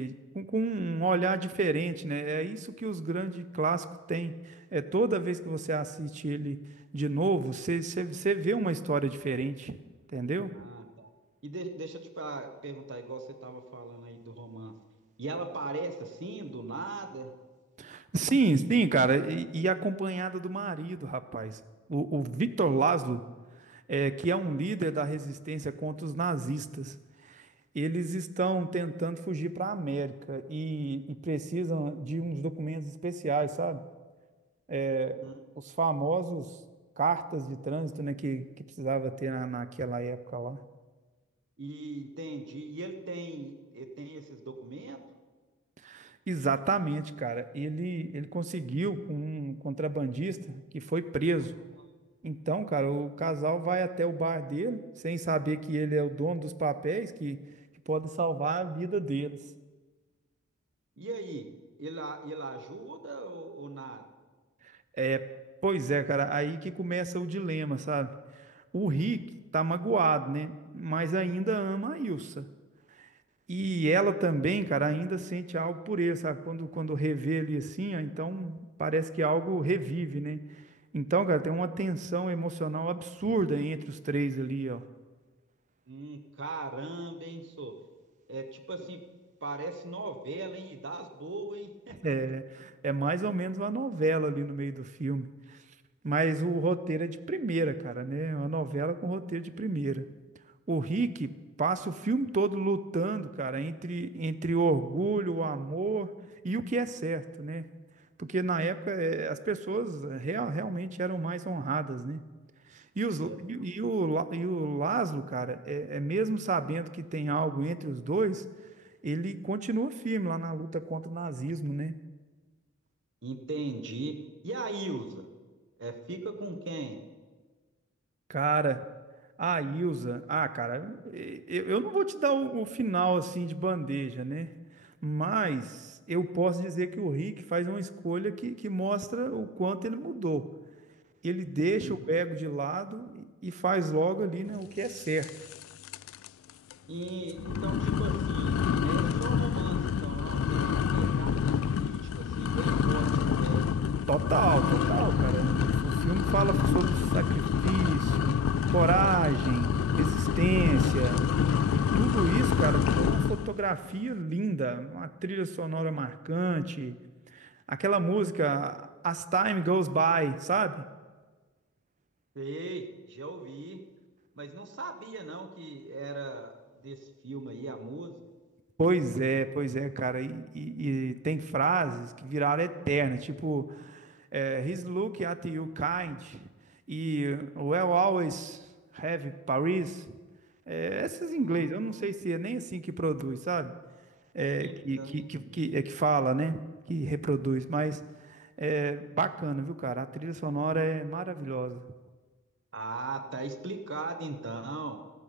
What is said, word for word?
com, com um olhar diferente, né? É isso que os grandes clássicos têm. É toda vez que você assiste ele de novo, você, você, você vê uma história diferente, entendeu? Ah, tá. E de, deixa eu te perguntar, igual você estava falando aí do romance. E ela aparece assim, do nada? Sim, sim, cara. E, e acompanhada do marido, rapaz. O, o Victor Laszlo, é, que é um líder da resistência contra os nazistas. Eles estão tentando fugir para a América e, e precisam de uns documentos especiais, sabe? É, os famosos cartas de trânsito, né, que, que precisava ter na, naquela época lá. E entendi. E ele tem, ele tem esses documentos? Exatamente, cara. Ele, ele conseguiu com um contrabandista que foi preso. Então, cara, o casal vai até o bar dele, sem saber que ele é o dono dos papéis, que pode salvar a vida deles. E aí, ele, ele ajuda ou, ou nada? É, pois é, cara, aí que começa o dilema, sabe? O Rick tá magoado, né? Mas ainda ama a Ilsa. E ela também, cara, ainda sente algo por ele, sabe? Quando, quando revê ele assim, ó, então parece que algo revive, né? Então, cara, tem uma tensão emocional absurda entre os três ali, ó. Hum, caramba, hein, só. É tipo assim, parece novela, hein? Das boas, hein? É, é mais ou menos uma novela ali no meio do filme. Mas o roteiro é de primeira, cara, né? Uma novela com roteiro de primeira. O Rick passa o filme todo lutando, cara, entre, entre o orgulho, o amor e o que é certo, né? Porque na época as pessoas real, realmente eram mais honradas, né? E, os, e, e, o, e o Laszlo, cara, é, é mesmo sabendo que tem algo entre os dois, ele continua firme lá na luta contra o nazismo, né? Entendi. E a Ilsa? É, fica com quem? Cara, a Ilsa... Ah, cara, eu, eu não vou te dar o, o final, assim, de bandeja, né? Mas eu posso dizer que o Rick faz uma escolha que, que mostra o quanto ele mudou. Ele deixa o ego de lado e faz logo ali, né, o que é certo. E, então, tipo assim, é só romance, então, assim, total, total, cara. O filme fala sobre sacrifício, coragem, resistência, tudo isso, cara, com uma fotografia linda, uma trilha sonora marcante, aquela música As Time Goes By, sabe? Sei, já ouvi, mas não sabia não que era desse filme aí, a música. Pois é, pois é, cara, e, e, e tem frases que viraram eternas, tipo é, His look at you kind, e We'll always have Paris, é, essas em inglês, eu não sei se é nem assim que produz, sabe? É, que, que, que, que, é que fala, né? Que reproduz, mas é bacana, viu, cara? A trilha sonora é maravilhosa. Ah, tá explicado então.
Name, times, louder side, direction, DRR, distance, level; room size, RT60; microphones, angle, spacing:
voice 1, 0.0-6.6 6.9-9.8 10.1-10.5 17.8-21.6 21.9-23.2 23.7-26.9 27.3-27.5 27.7-33.8 34.7-35.3 35.6-36.5 37.0-40.6 45.8-51.5 52.2-57.4 57.9-59.4 65.0-65.3 65.6-68.1 68.4-69.2 69.5-72.5 73.5-80.6 80.9-84.8 92.0-95.6 96.0-100.1 100.7-106.1 106.4-107.7 108.2-112.2 112.7-118.4 119.0-122.0 128.3-128.8 129.4-134.5 134.8-140.5 141.2-145.3 154.1-166.9 167.3-170.8 178.8-186.5 186.9-188.6 188.9-190.1 190.7-193.7 194.3-196.6 196.9-201.8, right 3 dB, 35° right, 14 dB, 0.5 m, -30 dB
voice 2, 10.5-11.1 11.4-14.7 15.2-17.3 35.2-35.3 41.6-45.0 51.4-51.5 61.0-61.5 61.8-64.0 69.0-69.2 85.9-87.7 88.3-89.0 89.4-92.0 113.2-113.6 123.2-124.1 124.4-125.3 125.8-127.0 141.8-142.0 146.9-153.7 172.3-173.8 174.3-176.5 176.8-178.1 191.4-192.0 194.6-195.6 202.7-205.0, right 2 dB, 55° right, 8 dB, 1.0 m, -38 dB
sound 1, 145.2-145.6 145.9-146.3 146.7-146.8 147.4-163.5, left 7 dB, 75° left, 0.3 m, -27 dB
15.5 x 8.2 x 5.6 m, 1.3 s
head